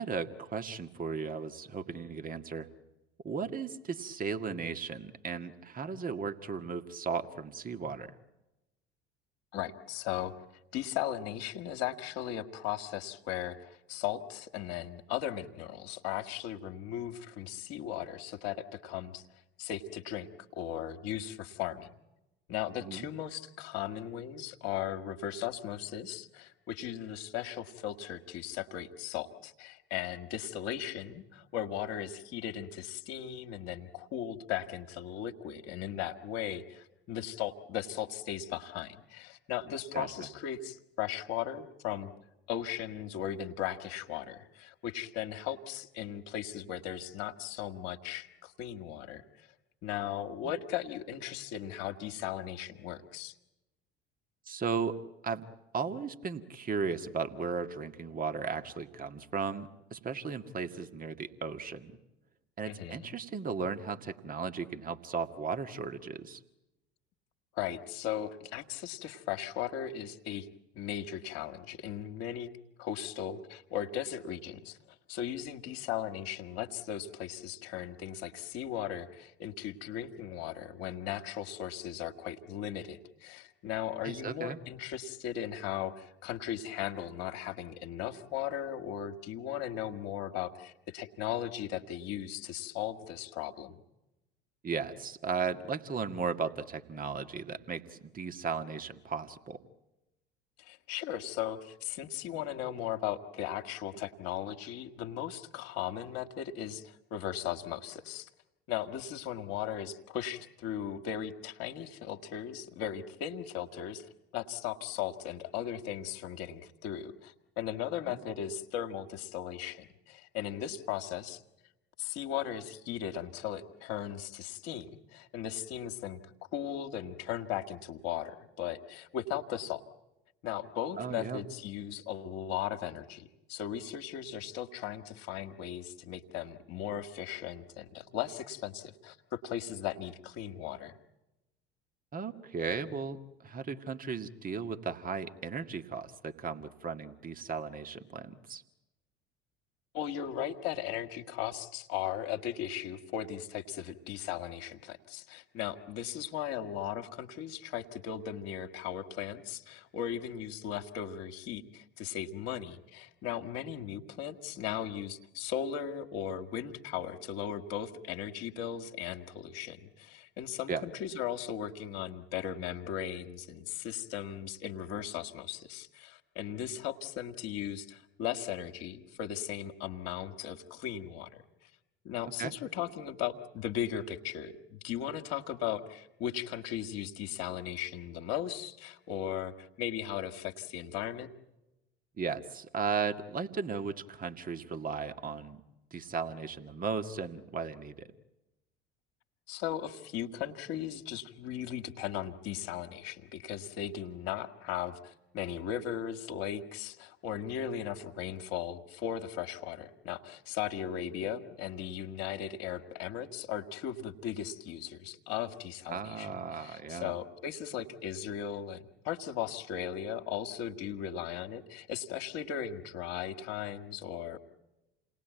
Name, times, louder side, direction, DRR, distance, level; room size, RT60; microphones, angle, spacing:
voice 1, 0.0-2.7 3.2-8.1 22.8-23.1 39.9-40.1 50.4-50.5 54.5-55.0 55.2-55.4 55.7-61.9 62.6-66.4 84.0-84.6 94.6-99.6 118.1-118.2 131.0-131.4 142.1-148.6 170.7-170.8 182.4-182.5 192.2-195.6 195.9-198.1 215.9-217.2, right 5 dB, 30° right, 8 dB, 2.0 m, -36 dB
voice 2, 9.5-10.3 10.7-19.2 19.6-21.9 22.5-42.1 42.5-49.5 49.8-53.3 62.7-63.1 67.6-70.5 70.8-72.5 72.8-74.8 75.1-93.8 100.6-108.3 108.7-121.4 122.0-126.2 126.5-129.8 130.4-141.0 149.9-181.7 182.1-191.3 199.5-224.4, left 10 dB, 55° left, 5 dB, 1.8 m, -37 dB
29.5 x 19.5 x 9.4 m, 0.96 s
figure-of-eight pair, 65°, 30 cm